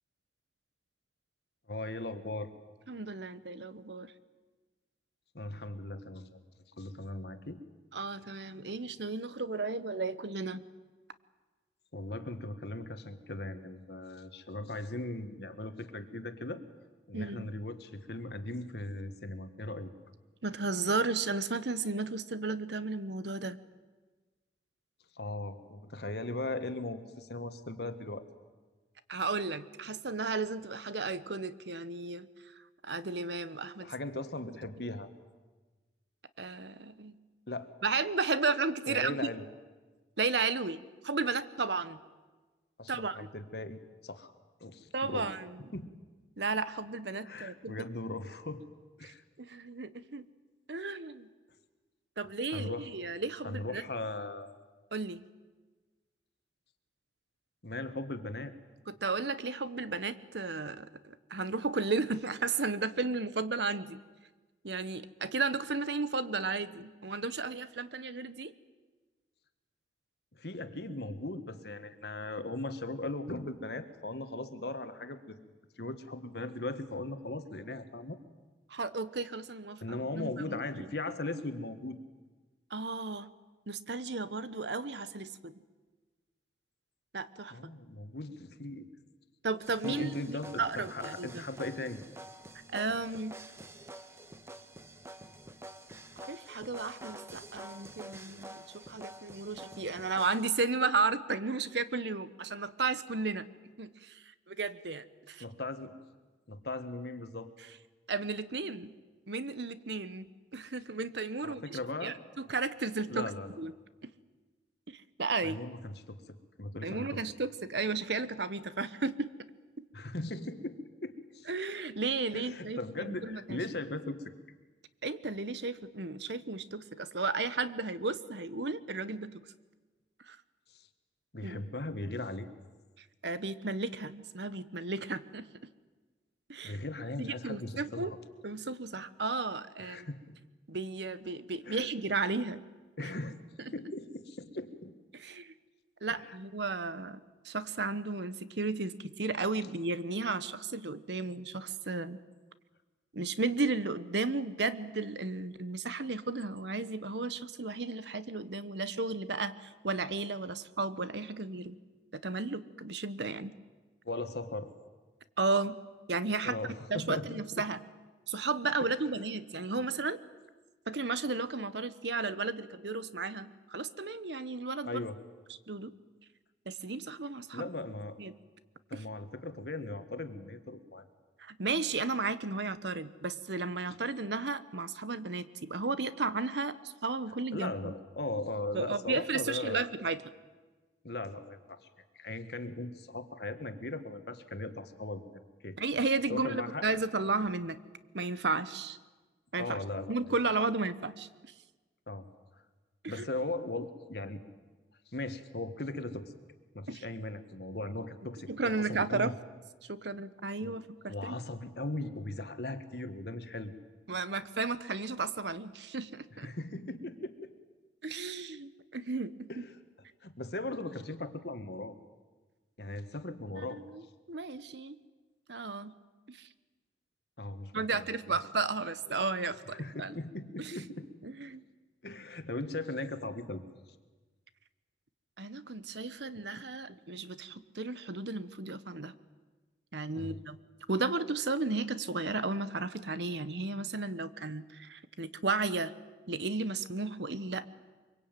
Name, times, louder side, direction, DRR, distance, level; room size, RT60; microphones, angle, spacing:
voice 1, 1.7-2.5 5.3-6.4 6.8-7.6 11.9-16.6 17.1-19.9 25.2-28.2 33.8-35.1 37.5-37.7 38.9-39.5 42.8-44.3 44.6-45.3 45.7-45.9 47.2-48.6 49.0-49.2 52.5-52.9 53.4-54.5 57.6-58.5 70.3-75.4 75.8-78.2 79.8-82.0 87.5-88.9 89.8-92.0 105.4-105.9 106.5-107.5 111.4-112.2 113.1-113.5 115.4-117.2 119.9-120.8 121.0-121.5 122.3-124.2 130.7-130.9 131.3-132.5 136.6-138.2 139.8-140.4 141.7-141.9 143.0-143.4 143.7-144.9 146.1-146.4 164.1-164.7 166.4-167.3 167.6-167.7 174.8-175.2 177.5-178.2 178.9-181.0 187.5-189.9 191.0-191.8 192.2-195.8 196.3-196.9 199.6-200.2 202.1-202.3 203.1-204.4 205.1-206.3 206.7-209.3 210.6-210.7 211.1-213.7 216.4-217.5 219.5-219.7 220.2-221.9 222.8-223.8 227.4-228.4 229.7-231.1 232.0-233.6 240.2-240.4, left 2 dB, 70° left, 10 dB, 1.8 m, -38 dB
voice 2, 2.9-4.1 7.9-10.6 17.1-17.5 20.4-23.6 29.1-32.3 32.8-33.9 36.4-37.1 37.8-39.3 40.2-42.0 42.9-43.3 44.9-45.6 46.4-47.8 49.0-49.1 49.5-50.3 50.7-51.3 52.2-53.8 54.9-55.2 58.9-64.0 64.6-68.5 78.7-79.8 80.1-80.9 82.7-83.3 83.7-85.5 87.1-87.7 89.4-91.4 92.7-93.4 96.3-103.5 103.8-104.2 104.5-105.4 108.1-108.9 109.3-113.3 113.6-113.7 114.9-115.6 116.8-119.3 119.8-119.9 121.5-123.6 125.0-129.4 130.3-130.4 131.4-131.6 133.2-135.5 136.5-136.8 137.2-138.1 138.4-140.1 140.7-142.6 143.0-143.1 145.1-145.5 146.0-147.2 147.4-152.2 153.1-161.8 162.2-163.5 165.4-165.8 166.1-166.6 166.9-167.8 168.3-170.2 170.9-174.9 175.7-175.9 176.7-177.7 178.2-178.3 178.9-179.0 181.4-186.7 187.0-187.9 188.7-190.2 195.8-197.8 198.1-199.0 199.5-199.8 200.1-201.3 203.0-203.3 206.9-207.0 208.5-209.3 209.9-211.4 214.1-216.5 218.0-219.6 223.6-224.0 224.3-225.0 225.5-225.9 226.3-226.5 227.7-230.1 230.6-230.7 231.2-231.6 235.4-239.1 239.9-240.6 240.9-245.9 246.3-247.7, right 3 dB, 80° right, 15 dB, 1.1 m, -34 dB
sound 1, 89.6-100.5, right 1 dB, 15° right, 1.2 m, -48 dB
24.5 x 23.5 x 9.2 m, 1.3 s
head